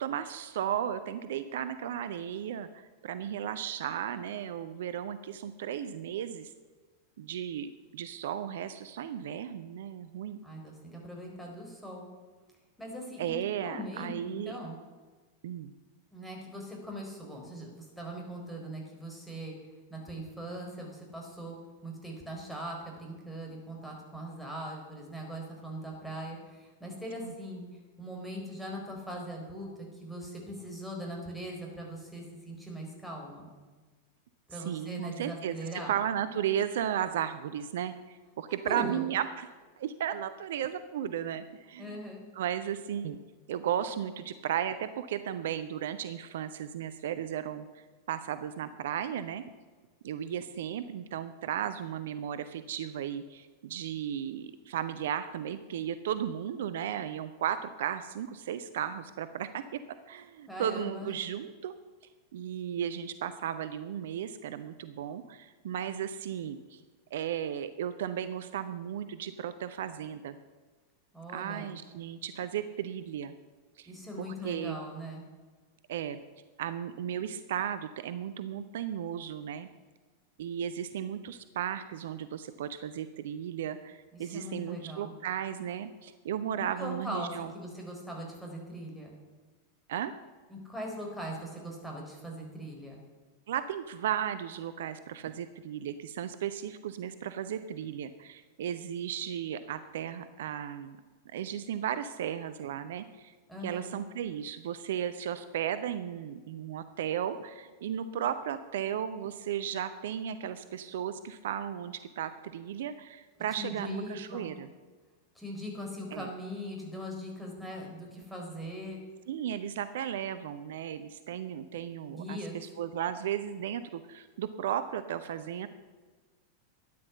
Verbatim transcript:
tomar sol, eu tenho que deitar naquela areia para me relaxar, né? O verão aqui são três meses de, de sol, o resto é só inverno, né? É ruim. Ah, então você tem que aproveitar do sol. Mas assim, em que É, momento aí. então, Hum, né, que você começou bom, você já você estava me contando, né, que você, na tua infância, você passou muito tempo na chácara brincando, em contato com as árvores, né, agora você tá falando da praia, mas teve, assim, um momento já na tua fase adulta que você precisou da natureza para você se sentir mais calma? Para sim, você, né, com certeza. Você fala a desacelerar? natureza, as árvores, né? Porque para mim a Tudo. praia é a natureza pura, né? Aham. Mas assim, eu gosto muito de praia, até porque também durante a infância as minhas férias eram passadas na praia, né? Eu ia sempre, então traz uma memória afetiva aí de familiar também, porque ia todo mundo, né? Iam quatro carros, cinco, seis carros para a praia, todo mundo Caramba. junto, e a gente passava ali um mês, que era muito bom, mas assim, é, eu também gostava muito de ir para o Hotel Fazenda. Ai, Olha, gente, fazer trilha, isso é muito legal, porque né? é, a- o meu estado é muito montanhoso, né? E existem muitos parques onde você pode fazer trilha, Isso é existem muito muitos legal. locais, né? Eu Em morava qual numa local, assim, que região. você gostava de fazer trilha? Hã? Em quais locais você gostava de fazer trilha? Lá tem vários locais para fazer trilha, que são específicos mesmo para fazer trilha. Existe a terra, a- existem várias serras lá, né? Que elas são Aham. para isso. Você se hospeda em, um- em um hotel e no próprio hotel você já tem aquelas pessoas que falam onde que está a trilha E para te chegar numa cachoeira. indicam, te indicam assim o É. caminho, te dão as dicas, né, do que fazer, Sim, eles até levam, né? Eles têm, têm o- as guias. pessoas lá, às vezes dentro do próprio Hotel Fazenda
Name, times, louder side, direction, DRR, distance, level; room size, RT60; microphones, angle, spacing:
voice 1, 0.0-6.5 7.2-10.4 13.2-14.5 15.4-15.7 27.2-27.3 34.5-39.5 39.8-42.0 42.3-43.2 43.5-49.4 50.0-59.8 60.1-61.7 62.3-66.8 67.1-70.4 71.3-73.3 73.8-73.9 74.2-74.8 75.9-76.2 76.6-79.7 80.4-87.5 89.9-90.1 93.5-101.0 101.3-103.3 103.6-114.7 116.1-116.3 119.3-125.7, right 9 dB, 60° right, 12 dB, 0.6 m, -35 dB
voice 2, 10.4-12.1 12.8-14.8 16.1-19.6 19.9-21.6 21.8-27.6 28.0-33.5 34.5-35.9 38.7-39.0 41.8-42.2 60.5-61.1 71.1-71.7 73.9-75.2 84.1-85.1 86.8-89.2 90.5-93.0 103.5-103.9 113.5-114.5 115.3-119.0 122.1-122.6, equal, 5° left, -1 dB, 4.4 m, -40 dB
13.0 x 9.9 x 7.0 m, 1.4 s
figure-of-eight pair, 90°, 0 cm